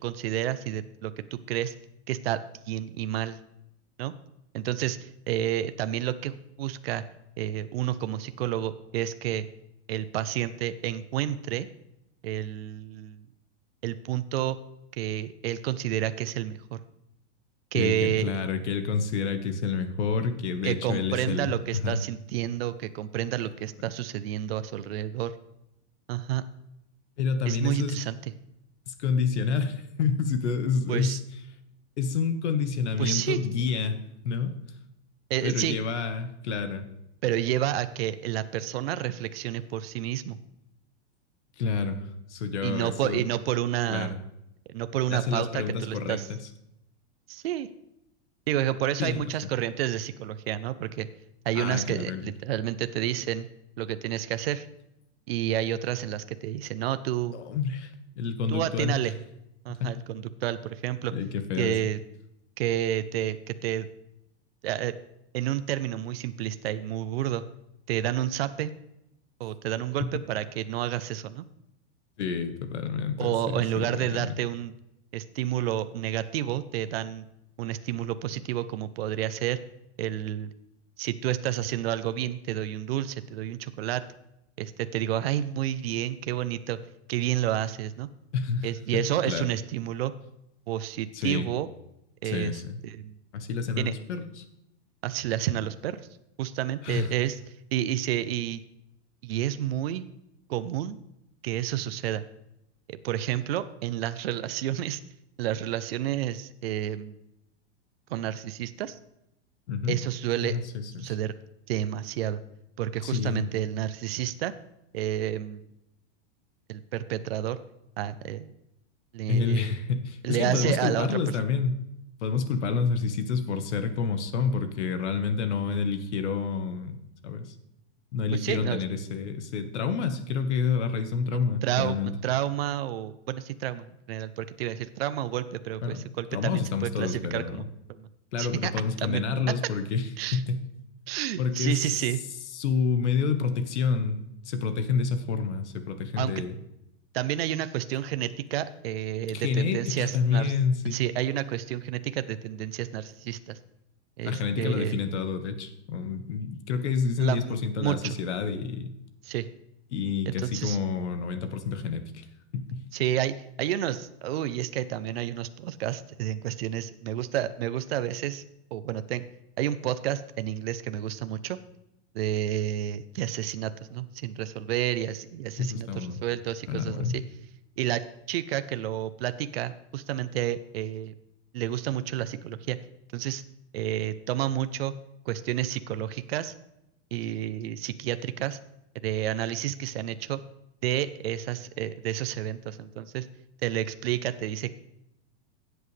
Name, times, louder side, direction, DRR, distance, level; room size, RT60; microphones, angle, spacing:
voice 1, 0.0-1.7 2.1-2.4 2.7-3.4 4.0-4.1 4.5-7.0 7.4-9.5 9.9-11.7 12.2-13.2 13.8-14.6 15.0-16.8 17.7-18.3 20.6-25.3 26.1-26.4 27.5-28.3 30.9-31.2 33.0-33.4 35.3-35.8 37.2-40.4 42.6-44.1 44.7-46.3 47.3-47.7 48.5-51.1 51.5-53.5 53.8-54.7 55.3-57.4 58.5-59.1 59.6-61.1 61.6-62.0 62.6-63.9 64.6-64.9 65.3-67.4 67.9-68.7 69.4-71.4 73.2-74.7 75.1-77.3 77.6-79.6 80.0-80.5 81.0-84.0 84.6-86.8 87.1-88.1 88.6-90.1 90.7-91.7 92.2-93.1 93.8-94.0 95.0-96.1 96.4-97.4 97.7-98.6 99.2-100.1 100.5-101.0 101.4-102.2 102.9-105.0 105.4-107.2 108.1-109.0 109.9-110.6 111.0-111.3 111.7-112.4 112.8-114.5 114.9-115.7 116.7-117.6 118.0-118.5 119.1-119.7 120.2-121.2 128.3-128.8 131.3-138.1 138.4-138.7 139.0-139.2 140.2-140.4 141.1-142.2 146.2-146.3 147.1-150.5 150.8-153.6 154.2-155.0 157.2-158.2 159.2-159.5 160.3-160.8 162.9-168.4 168.7-169.3 169.6-171.6 172.1-177.2 177.8-181.1 181.5-182.8 183.1-183.4 183.7-184.9 185.3-186.5 187.1-188.6 189.0-190.4 190.8-193.3 193.6-194.8, right 12 dB, 60° right, 12 dB, 0.6 m, -30 dB
voice 2, 17.7-21.5 21.8-22.0 27.2-28.0 28.9-31.2 32.0-34.6 35.4-36.9 41.6-43.2 43.9-44.2 45.1-46.4 49.0-49.3 51.5-52.3 57.3-57.9 58.2-59.0 59.8-60.0 61.1-61.7 70.0-70.1 72.2-74.3 88.3-88.7 88.9-89.5 91.1-91.5 92.2-92.8 93.3-94.4 96.8-97.1 109.7-110.0 110.5-110.6 110.9-111.2 113.0-113.5 119.3-121.8 122.2-127.0 127.2-127.5 128.1-132.1 135.8-136.0 136.3-137.7 138.3-140.6 141.4-141.9 142.5-144.2 144.5-146.5 149.3-151.0 154.2-159.0 159.9-162.2 162.5-162.8 175.6-176.2 176.7-177.2, left 5 dB, 80° left, 9 dB, 1.3 m, -28 dB
15.5 x 8.0 x 3.2 m, 0.84 s
supercardioid pair, 175°, 34 cm